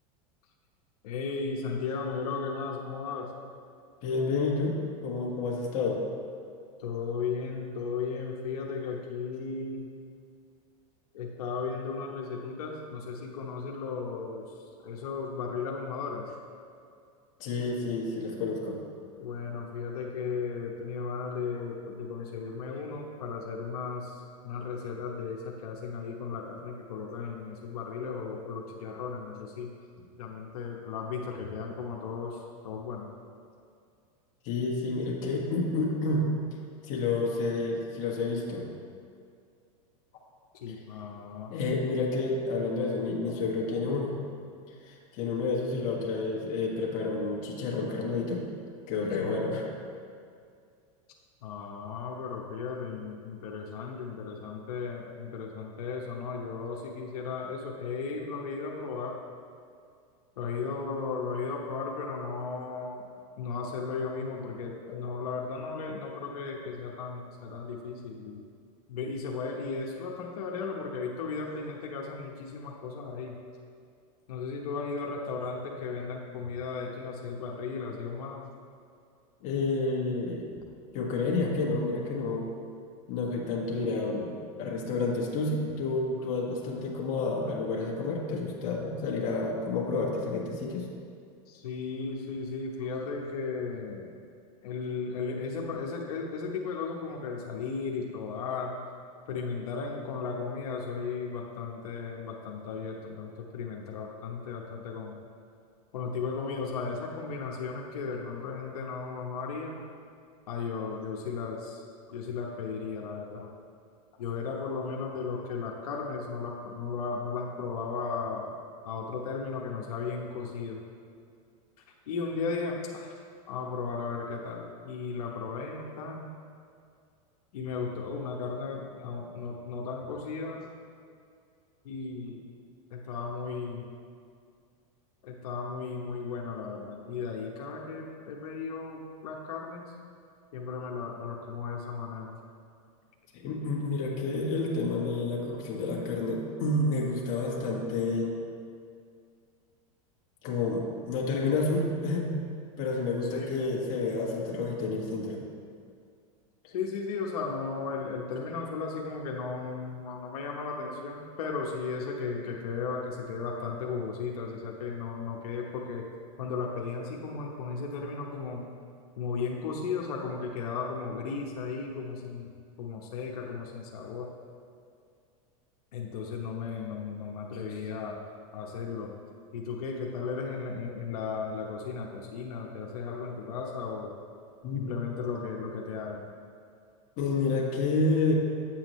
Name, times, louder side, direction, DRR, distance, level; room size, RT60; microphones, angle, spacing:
voice 1, 1.0-3.3 6.8-9.9 11.1-16.3 19.2-29.7 30.0-33.1 40.6-41.5 49.2-49.4 51.4-59.1 60.4-63.1 63.4-68.4 68.9-73.4 74.3-78.4 80.6-80.7 91.5-94.2 94.6-98.8 99.3-105.2 105.9-109.8 110.5-111.8 112.1-113.5 114.2-118.5 118.8-120.8 122.1-123.2 123.5-126.3 127.5-130.6 131.8-132.4 132.9-133.9 135.2-139.9 140.5-142.4 153.3-153.6 156.7-166.0 166.4-168.6 169.2-172.5 172.8-174.3 175.9-178.2 178.5-179.1 179.5-184.1 184.7-186.3, left 5 dB, 85° left, -1 dB, 1.0 m, -35 dB
voice 2, 4.0-6.0 17.4-18.8 34.4-36.3 36.8-38.7 40.7-40.8 41.5-44.2 44.8-48.4 48.9-49.7 64.9-65.0 79.4-80.5 80.9-82.5 83.1-84.3 84.6-90.9 143.4-148.3 150.4-152.3 152.8-155.4 184.6-184.9 187.2-188.3, left 3 dB, 45° left, -2 dB, 1.5 m, -29 dB
9.0 x 7.4 x 3.1 m, 2.3 s
supercardioid pair, 145°, 19 cm